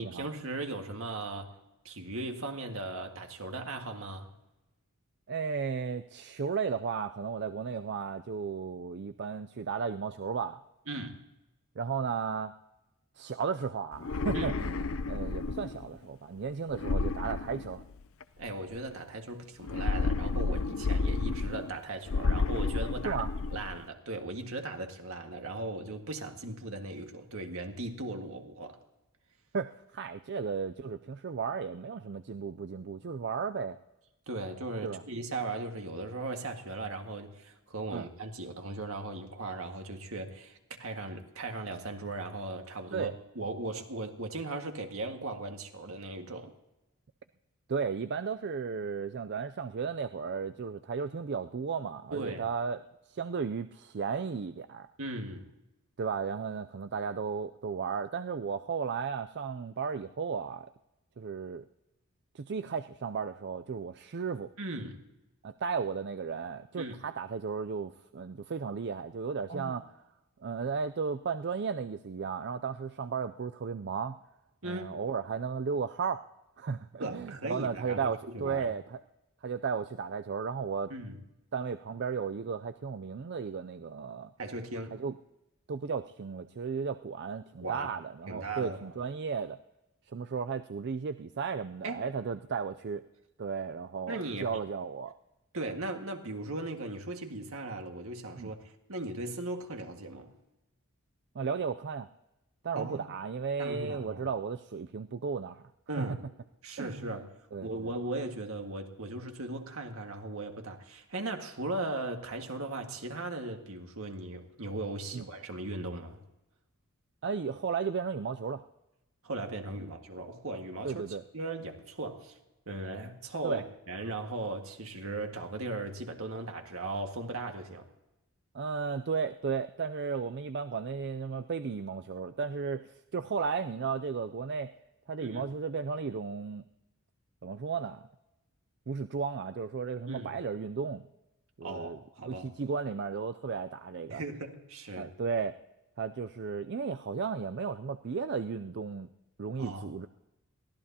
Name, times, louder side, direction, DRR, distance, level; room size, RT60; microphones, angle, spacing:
voice 1, 0.0-1.6 1.9-4.3 10.9-11.2 14.3-14.5 18.4-23.2 23.5-28.8 34.3-43.1 43.4-46.5 52.1-52.5 55.0-55.5 64.6-65.0 66.8-67.0 69.5-69.8 74.6-75.0 77.0-78.7 80.9-81.2 84.4-85.0 87.6-87.9 88.3-88.8 91.8-92.1 94.1-94.6 95.5-100.3 102.7-103.1 103.6-104.2 105.9-106.2 106.6-107.3 107.6-116.2 119.2-122.4 122.7-123.6 123.9-127.9 135.2-135.5 140.1-140.3 141.6-142.5 144.1-145.1 149.6-149.9, right 2 dB, 70° right, 4 dB, 1.8 m, -38 dB
voice 2, 5.3-10.6 11.8-12.5 13.2-17.8 23.0-23.3 29.5-33.8 34.8-35.0 37.9-38.1 42.9-43.1 47.7-52.8 53.1-54.9 56.0-60.7 61.2-61.7 62.3-64.5 65.4-69.8 70.4-74.2 74.6-76.2 76.6-79.0 79.4-80.9 81.5-84.3 85.0-85.1 85.7-89.6 90.1-93.1 93.4-95.1 98.4-98.5 101.4-102.1 102.6-105.6 106.0-106.2 106.8-107.2 107.5-107.9 115.1-115.2 117.2-118.6 120.8-121.2 123.4-123.7 128.5-134.7 135.1-136.6 137.4-138.0 138.9-141.1 141.6-144.2 145.0-145.6 146.0-149.1 149.4-150.1, right 5 dB, 50° right, 11 dB, 0.4 m, -34 dB
sound 1, 13.9-15.9 16.7-18.2 19.6-21.8 22.1-23.8, left 3 dB, 65° left, 0.6 m, -31 dB
23.0 x 16.5 x 2.9 m, 0.96 s
head